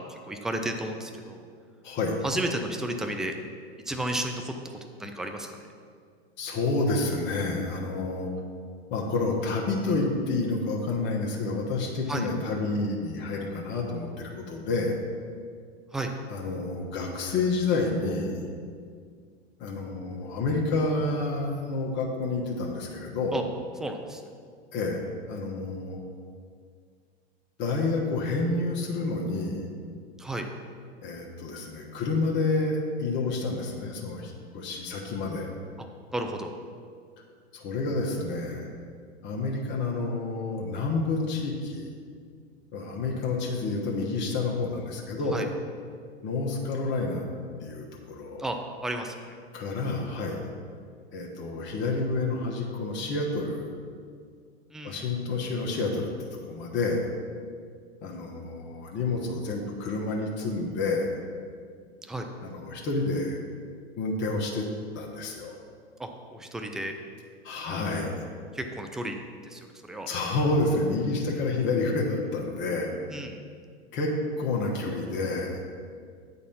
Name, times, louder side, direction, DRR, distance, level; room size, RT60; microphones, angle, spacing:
voice 1, 0.1-1.5 2.2-3.4 3.9-5.6 12.1-12.3 15.9-16.2 23.3-23.4 23.8-24.2 30.2-30.5 35.8-36.5 45.3-45.5 48.4-49.4 54.7-55.0 62.0-62.3 66.0-66.9 68.5-70.1 73.1-73.4, right 1 dB, ahead, 3 dB, 0.3 m, -33 dB
voice 2, 6.4-8.3 8.9-15.0 16.3-18.3 19.6-23.4 24.7-26.0 27.6-29.6 31.0-35.5 37.5-38.7 39.2-41.9 42.7-45.5 46.2-47.2 47.6-48.4 49.5-50.4 51.1-53.7 54.8-56.1 56.5-57.1 58.0-61.2 62.4-63.4 64.0-64.6 64.9-65.5 67.4-68.1 70.1-72.9 73.9-74.1 74.4-75.6, left 3 dB, 35° left, -1 dB, 1.2 m, -29 dB
8.5 x 4.2 x 5.5 m, 2.1 s
hypercardioid pair, 110°, 32 cm